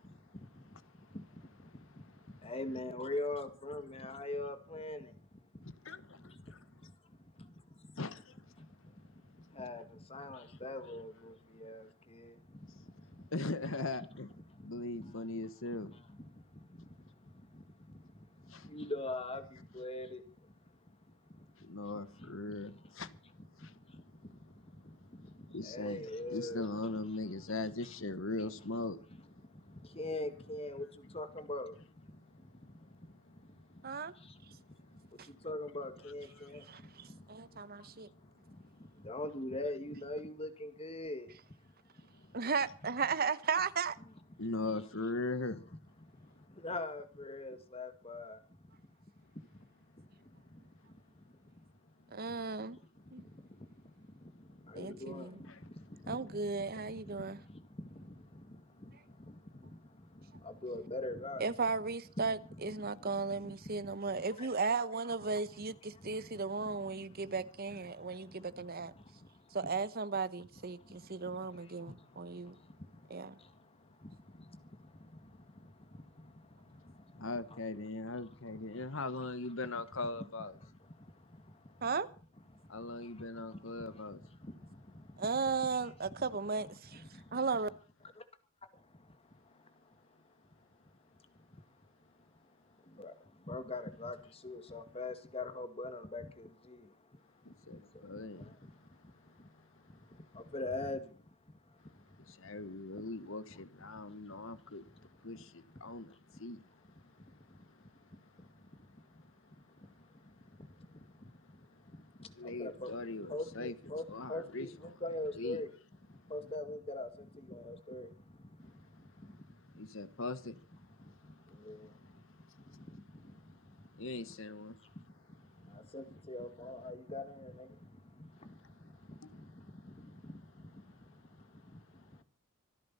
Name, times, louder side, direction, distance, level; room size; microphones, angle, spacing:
voice 1, 2.4-5.1 9.6-9.8 10.1-11.8 12.1-12.3 15.0-15.1 18.7-19.4 19.7-20.2 25.6-26.9 29.9-30.9 31.1-31.7 35.4-36.6 39.0-41.3 44.7-44.8 46.6-48.4 54.7-55.3 56.0-56.2 58.0-58.1 60.4-61.4 64.4-64.5 77.5-77.6 93.0-93.1 93.5-94.2 94.4-96.8 98.4-98.5 100.3-101.0 112.4-112.9 113.3-115.7 116.3-117.1 117.5-118.1 121.6-121.8 125.9-127.7 130.0-130.1, left 2 dB, 25° left, 2.0 m, -41 dB
voice 2, 13.3-14.3 14.6-15.9 18.5-18.6 21.7-23.1 25.5-29.0 44.4-45.6 77.2-80.5 82.7-84.2 97.7-98.4 102.4-104.8 105.2-105.4 105.8-106.1 106.4-106.6 112.4-113.7 114.1-114.7 115.4-115.6 119.8-120.5 124.0-124.7, left 2 dB, 60° left, 1.3 m, -39 dB
voice 3, 36.7-38.1 42.3-44.0 52.1-52.8 53.1-53.2 54.7-55.4 56.1-57.4 61.4-68.9 69.5-72.5 73.1-73.4 81.8-82.1 85.2-87.0 87.3-87.7, right 4 dB, 45° right, 0.9 m, -36 dB
26.0 x 10.5 x 4.2 m
head